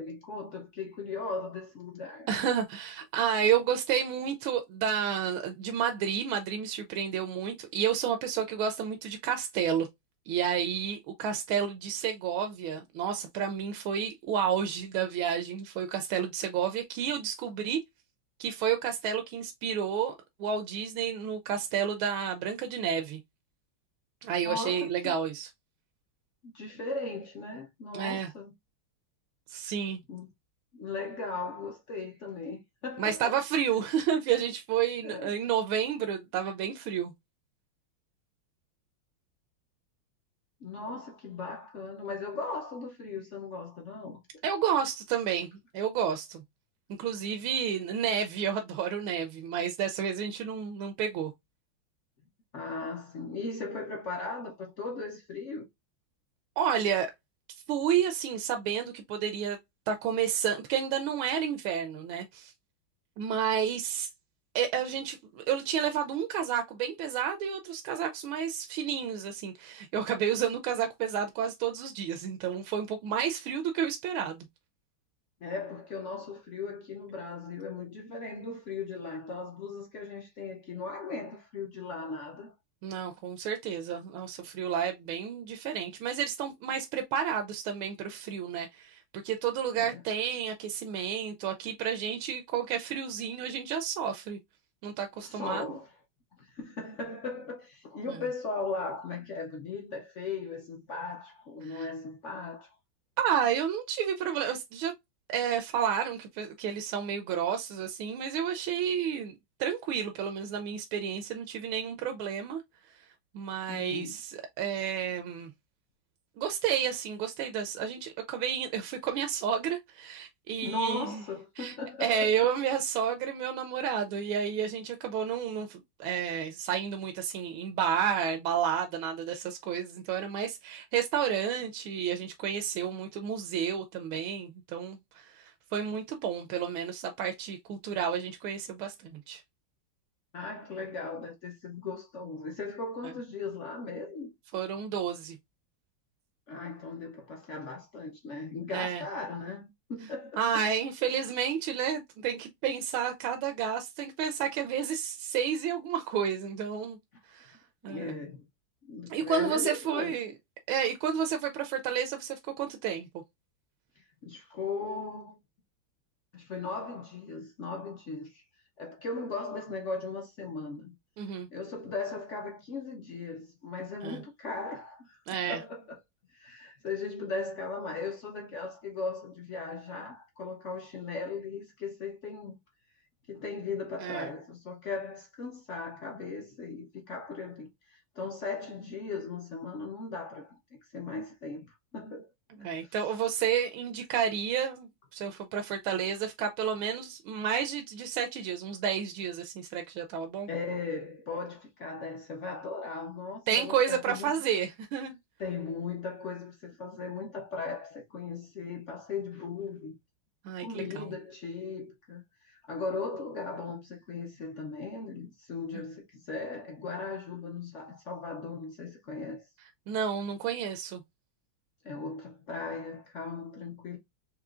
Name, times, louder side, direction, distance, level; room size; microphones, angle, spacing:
voice 1, 0.0-2.3 24.4-25.1 26.4-28.5 30.1-30.3 30.7-33.4 35.0-35.3 40.6-44.2 52.5-55.7 75.4-82.5 89.7-90.0 95.2-95.9 96.4-102.7 113.7-114.2 120.6-122.3 140.3-144.3 146.5-150.4 157.8-158.4 158.9-160.2 164.0-165.4 166.3-168.4 168.8-171.0 171.5-176.0 176.3-182.6 183.3-191.7 191.9-192.3 192.7-193.1 200.5-204.4 205.4-210.0 210.6-219.4 221.8-224.0, left 4 dB, 65° left, 0.7 m, -38 dB
voice 2, 2.3-9.9 10.3-17.8 18.4-20.1 20.4-23.2 24.2-25.5 27.9-28.3 29.5-30.0 33.0-37.1 44.4-46.4 47.0-51.3 56.6-57.1 57.7-59.6 59.9-62.5 63.2-64.1 64.5-74.5 82.8-94.4 94.8-95.8 101.6-101.9 103.2-104.9 105.3-112.6 113.3-115.5 116.4-121.2 121.6-121.7 122.0-139.4 144.5-145.4 148.7-149.0 150.4-157.0 157.3-157.6 157.8-158.1 159.1-160.3 160.7-163.1 171.2-171.5 174.0-174.2 175.3-175.6 184.0-184.3 192.6-200.5 203.5-205.2 210.4-211.1 215.7-215.8 219.9-221.0, right 8 dB, 80° right, 1.3 m, -31 dB
4.8 x 2.9 x 2.4 m
omnidirectional pair, 2.3 m